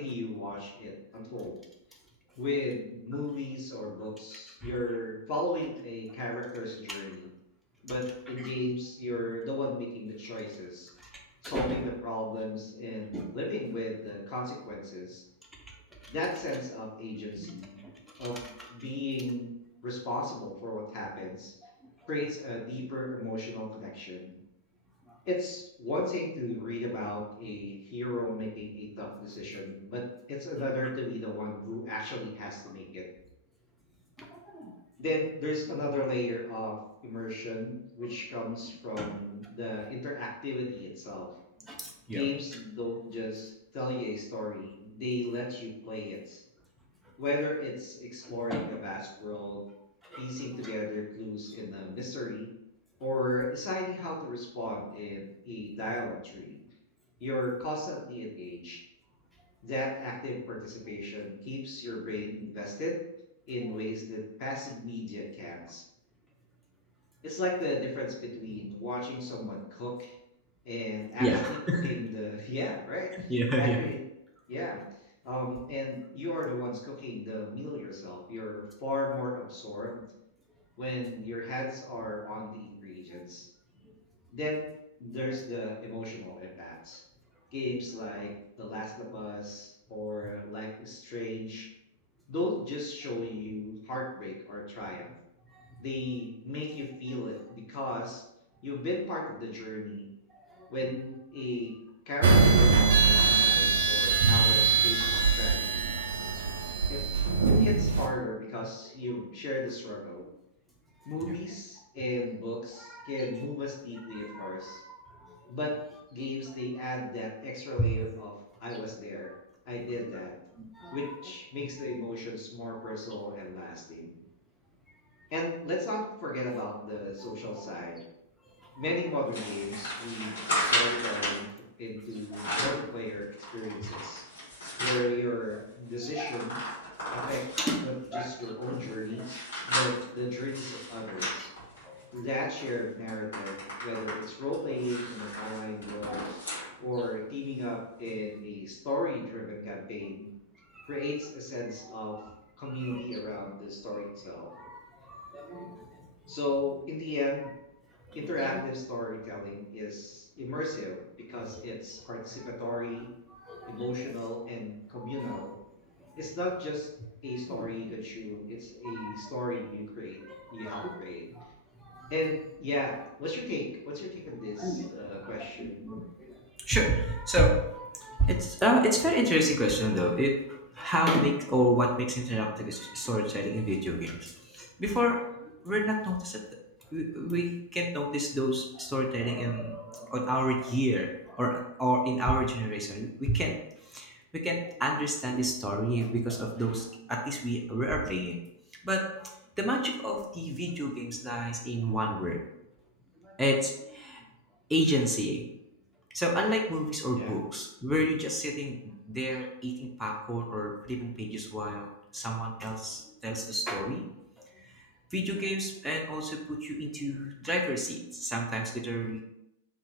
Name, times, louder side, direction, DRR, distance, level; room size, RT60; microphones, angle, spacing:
voice 1, 0.0-1.5 2.4-7.3 7.8-10.9 11.4-15.2 16.1-17.9 18.2-18.4 18.7-21.5 22.1-24.3 25.3-33.0 35.0-41.3 42.1-46.4 47.2-49.7 50.2-52.5 53.0-56.6 57.2-58.8 59.6-63.0 63.5-65.8 67.2-70.1 70.6-74.0 74.5-74.8 75.2-80.1 80.8-83.5 84.3-84.7 85.0-87.0 87.5-91.7 92.3-95.1 95.8-98.2 98.6-100.1 100.7-101.7 102.1-105.9 106.9-110.2 111.0-114.8 115.5-115.8 116.1-119.3 119.7-120.3 120.9-124.1 125.3-128.0 128.8-134.2 134.8-136.6 137.1-137.4 137.8-139.3 139.7-141.5 142.1-146.2 146.8-150.3 150.9-152.2 152.6-154.5 156.3-157.5 158.1-161.0 161.3-163.1 163.7-165.5 166.2-166.9 167.2-170.2 170.5-171.3 172.1-175.8 207.2-207.4, left 1 dB, 40° left, -3 dB, 0.8 m, -36 dB
voice 2, 11.4-11.8 13.1-13.3 17.4-17.5 17.8-17.9 18.2-18.3 34.2-34.3 34.5-34.7 39.0-39.1 41.7-41.8 42.1-42.3 48.2-48.7 50.1-50.2 50.6-50.7 71.2-71.9 73.1-73.8 95.5-95.6 106.0-106.7 111.2-111.4 112.8-113.0 114.1-115.0 117.8-117.9 120.6-121.1 127.2-127.3 128.7-128.8 133.8-133.9 136.0-136.3 137.6-137.8 138.1-138.5 139.2-139.3 141.4-141.5 141.8-142.2 146.1-146.2 150.7-150.9 151.8-152.2 152.7-153.2 154.5-155.8 158.1-158.6 163.3-163.8 165.0-165.4 167.5-168.0 168.8-169.2 170.2-171.0 171.4-171.5 171.8-172.1 174.6-175.3 175.6-176.4 176.7-185.2 185.6-186.4 186.9-193.5 193.9-198.4 198.8-199.3 199.6-202.4 203.2-204.2 204.7-205.4 206.1-208.8 209.1-214.1 215.1-219.2, equal, 5° right, -1 dB, 0.5 m, -30 dB
sound 1, 102.2-108.1, right 4 dB, 65° right, 0.3 m, -23 dB
sound 2, 129.3-131.4 132.1-132.8 133.3-135.0 135.5-135.6 135.8-137.9 138.4-142.2 142.6-142.8 143.1-146.7 147.1-147.2 148.1-148.2, equal, 75° left, 1.2 m, -34 dB
2.6 x 2.3 x 3.0 m, 0.83 s
figure-of-eight pair, 100°, 0 cm